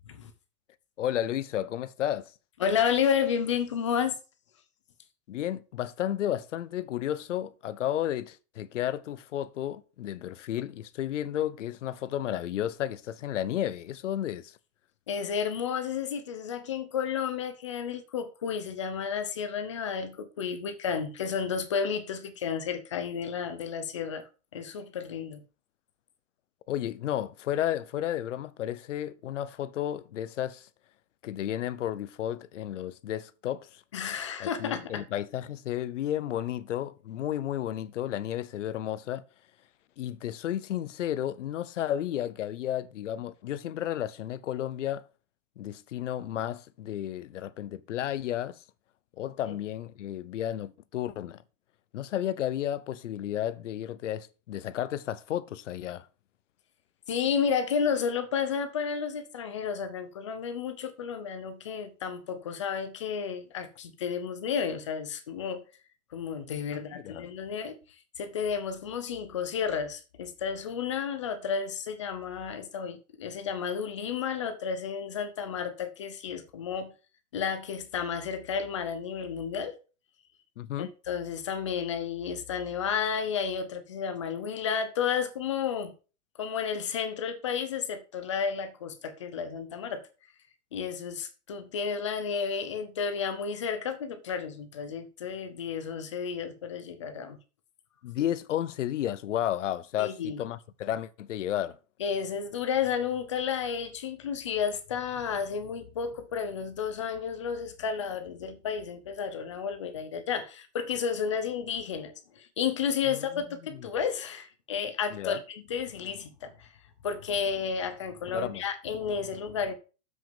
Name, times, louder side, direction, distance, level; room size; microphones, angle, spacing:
voice 1, 1.0-2.3 5.3-14.6 26.7-30.7 31.2-33.8 34.4-39.2 40.0-45.0 45.6-48.6 49.2-51.4 51.9-56.1 66.7-67.3 80.6-80.9 98.0-101.8 113.1-113.4 113.7-113.8 115.1-115.4 118.3-118.6, left 11 dB, 55° left, 0.8 m, -32 dB
voice 2, 2.6-4.2 15.1-25.4 33.9-35.0 57.1-65.7 66.1-67.8 68.2-76.9 77.3-79.8 80.8-85.9 86.4-90.1 90.7-97.4 100.0-100.4 102.0-116.7 117.0-119.7, left 7 dB, 20° left, 0.6 m, -32 dB
7.6 x 6.3 x 6.8 m
supercardioid pair, 180°, 46 cm